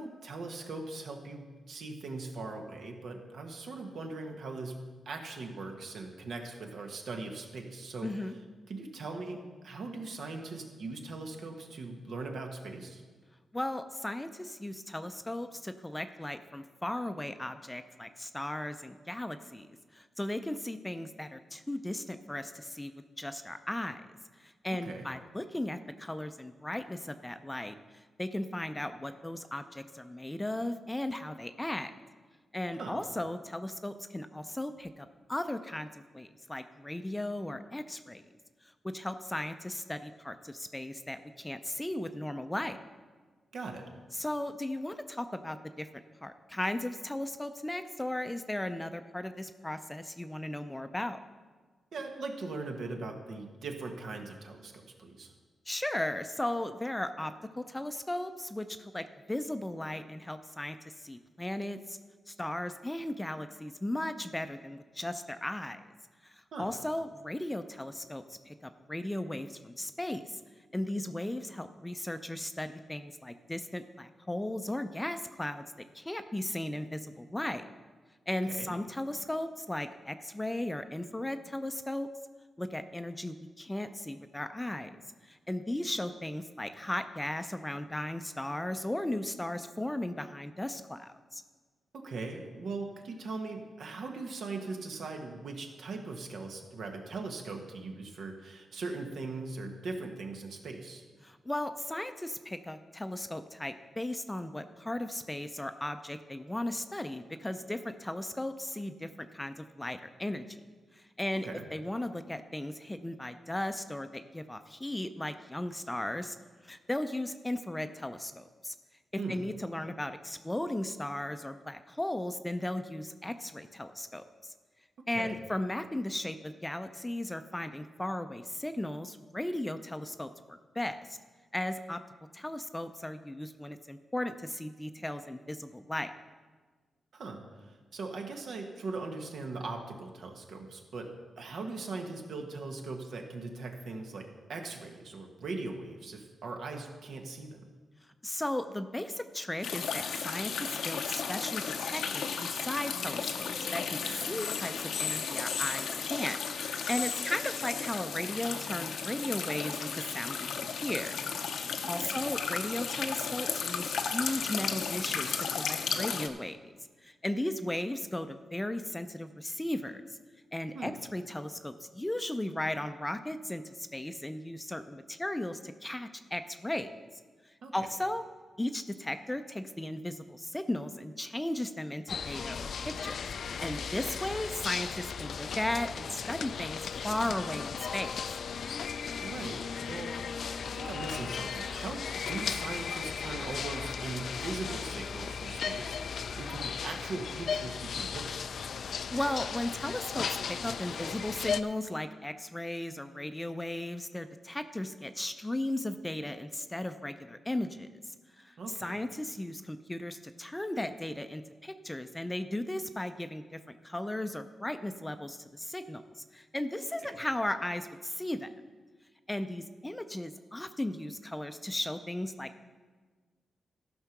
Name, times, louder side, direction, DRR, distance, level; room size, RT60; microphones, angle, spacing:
voice 1, 0.0-8.1 8.7-13.0 24.7-25.1 32.8-33.0 43.5-43.9 51.9-55.3 66.5-66.7 78.4-78.7 91.9-101.0 111.4-111.7 119.2-119.4 125.0-125.4 137.1-147.7 161.8-162.2 170.7-171.0 177.6-177.7 189.2-198.4 208.6-208.9 217.0-217.2, right 3 dB, 75° right, 3 dB, 1.4 m, -40 dB
voice 2, 8.0-8.3 13.5-19.7 19.9-22.9 23.2-24.0 24.4-27.7 28.2-31.9 32.5-38.2 38.8-42.8 44.1-45.9 46.2-51.2 55.7-62.0 62.3-65.8 66.2-70.4 70.7-75.6 75.9-77.7 78.3-82.1 82.6-84.9 85.2-91.4 101.2-110.6 110.9-116.4 116.6-118.8 119.3-124.2 125.1-131.2 131.5-132.0 132.3-136.1 148.2-161.2 161.9-166.6 167.0-170.0 170.5-176.9 177.7-178.2 178.6-183.1 183.6-186.8 187.0-188.1 198.8-207.9 208.4-213.6 213.8-216.0 216.3-218.5 219.3-222.6, left 1 dB, 10° left, 9 dB, 0.5 m, -36 dB
sound 1, 149.6-166.3, left 6 dB, 85° left, 0.8 m, -34 dB
sound 2, 182.1-201.6, left 6 dB, 65° left, 0.4 m, -36 dB
14.0 x 5.6 x 6.0 m, 1.4 s
cardioid pair, 105°, 0 cm